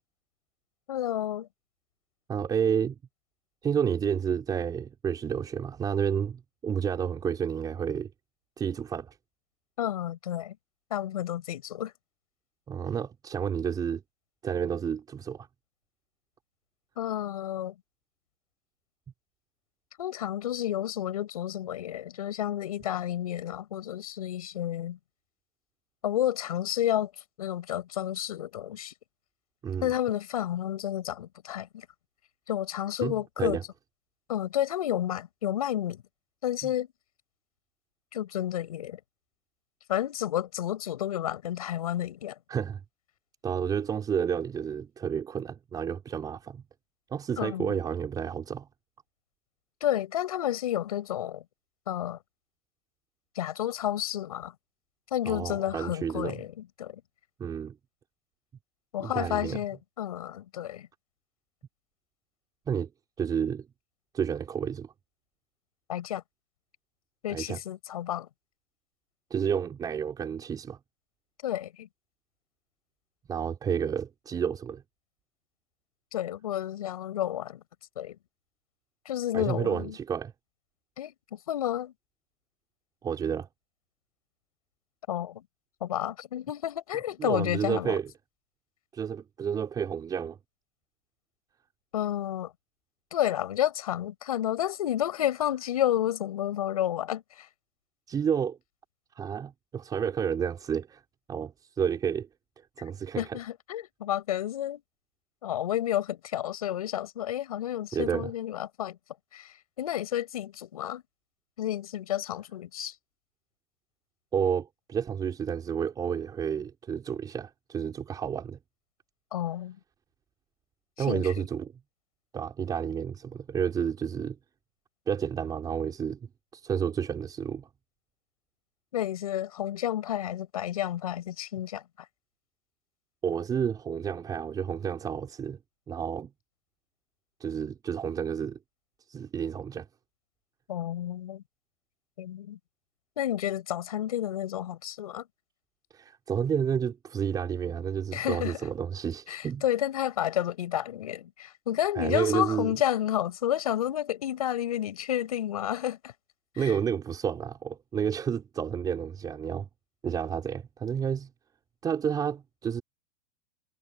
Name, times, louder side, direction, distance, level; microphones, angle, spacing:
voice 1, 0.9-1.5 9.8-10.6 10.9-11.9 17.0-17.7 20.0-25.0 26.0-27.1 27.4-28.9 29.8-31.9 32.5-33.6 34.3-36.0 36.4-36.9 38.1-39.0 39.9-42.4 47.4-47.8 49.8-51.4 51.9-52.2 53.3-54.5 55.1-57.0 58.9-60.9 65.9-66.2 67.2-68.3 71.4-71.9 76.1-77.6 78.0-78.2 79.0-79.9 81.0-81.9 85.1-85.4 85.8-88.0 91.9-92.5 93.1-97.5 103.1-104.8 105.4-109.0 109.3-111.0 111.6-112.9 119.3-119.8 121.0-121.3 128.9-132.1 140.7-141.4 142.2-142.6 143.2-145.2 148.1-148.6 149.3-156.1 156.6-156.7, left 11 dB, 85° left, 6.3 m, -31 dB
voice 2, 2.3-3.0 3.6-8.1 8.6-9.1 12.7-14.0 14.4-15.5 29.6-29.9 33.0-33.6 42.5-42.8 43.4-46.6 47.1-48.7 55.3-56.4 57.4-57.8 59.0-59.6 62.7-62.9 63.2-63.6 64.1-64.9 67.3-67.6 69.3-70.8 73.3-74.8 79.3-80.3 83.0-83.5 87.2-88.0 88.9-90.4 98.1-98.6 99.2-101.0 101.3-102.3 102.6-103.4 107.9-108.3 114.3-118.6 121.0-121.7 122.3-124.4 125.1-127.7 133.2-135.6 135.9-136.3 137.4-138.6 139.1-139.9 145.9-149.6 152.0-152.7 156.6-159.7 160.0-161.3 161.8-162.8, right 7 dB, 20° right, 5.2 m, -30 dB
supercardioid pair, 140°, 18 cm